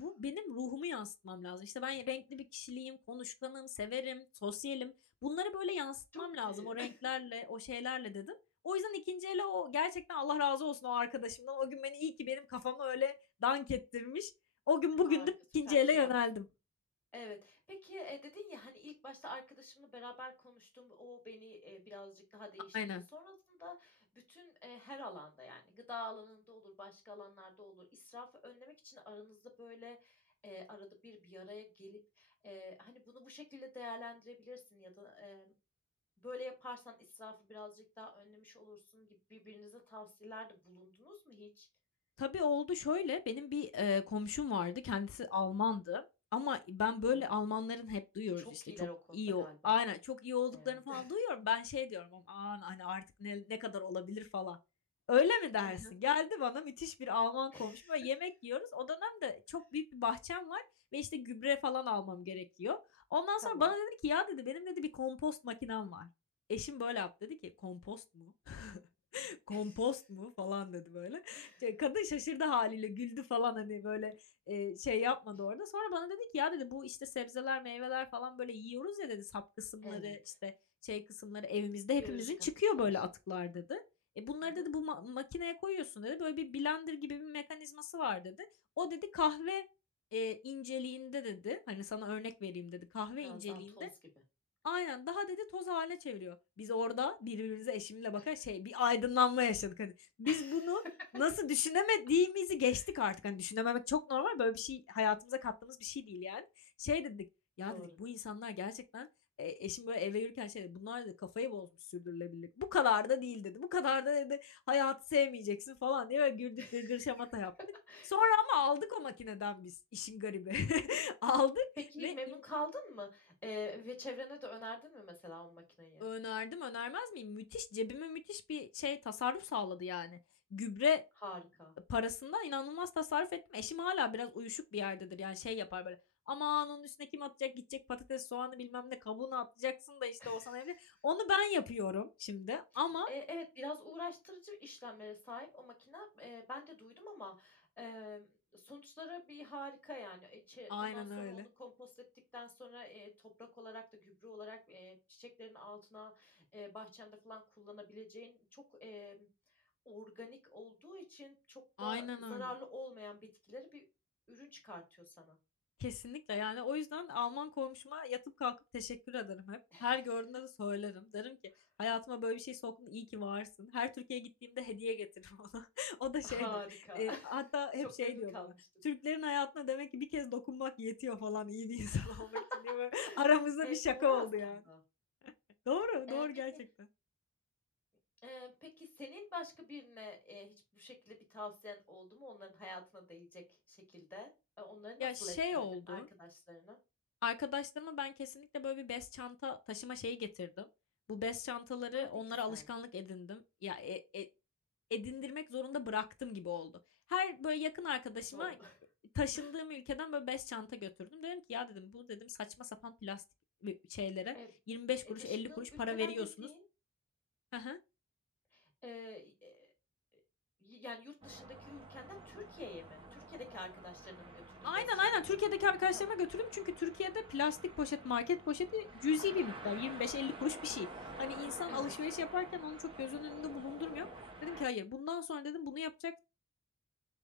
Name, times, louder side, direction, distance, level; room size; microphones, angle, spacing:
voice 1, 0.0-4.9 5.2-8.4 8.6-13.1 13.4-14.3 14.7-16.5 22.7-23.0 42.2-46.1 46.3-48.6 49.1-54.6 55.1-60.6 60.9-62.8 63.1-66.1 66.5-68.8 69.1-74.1 74.5-80.5 80.8-83.8 84.2-88.5 88.8-89.6 90.1-93.9 94.6-99.9 100.2-100.8 101.1-106.4 106.8-107.2 107.6-109.1 109.4-117.5 118.1-121.7 122.0-122.1 126.0-130.2 130.5-131.0 131.9-136.0 136.3-143.1 150.7-151.5 161.8-162.4 165.8-171.4 171.8-176.5 177.0-178.4 178.8-182.4 182.7-184.6 185.7-186.5 195.0-196.1 197.2-200.7 201.1-204.3 204.9-206.7 207.1-208.6 209.2-213.2 213.6-214.4 214.7-216.5 217.5-217.8 224.6-230.9 231.2-234.1 234.4-236.2, left 7 dB, 70° left, 0.3 m, -36 dB
voice 2, 6.1-7.0 15.1-15.3 15.7-16.1 17.1-22.8 23.1-35.5 36.2-41.7 47.1-47.3 48.4-49.7 50.5-51.1 55.6-55.9 57.5-57.9 63.4-63.7 69.5-69.8 71.3-71.6 79.8-80.4 82.0-82.3 82.7-83.0 84.4-84.7 93.2-93.9 98.2-98.4 100.2-101.0 107.7-108.0 116.6-117.3 117.9-118.1 121.9-126.0 131.2-131.7 140.2-140.8 143.1-152.0 152.3-153.1 153.4-159.3 159.8-163.8 164.3-165.4 169.7-169.9 176.2-177.4 177.8-178.5 181.8-182.6 183.0-183.3 183.6-184.3 184.7-184.8 186.1-186.2 186.5-186.6 188.2-194.3 194.6-196.8 201.9-202.2 202.5-202.6 208.1-208.8 209.3-209.5 214.3-214.5 215.2-216.6 218.5-219.7 220.6-225.4 226.0-226.1 231.7-231.9, left 2 dB, 10° left, 1.2 m, -49 dB
sound 1, 221.2-234.7, right 2 dB, 25° right, 0.7 m, -50 dB
3.4 x 3.4 x 3.5 m
head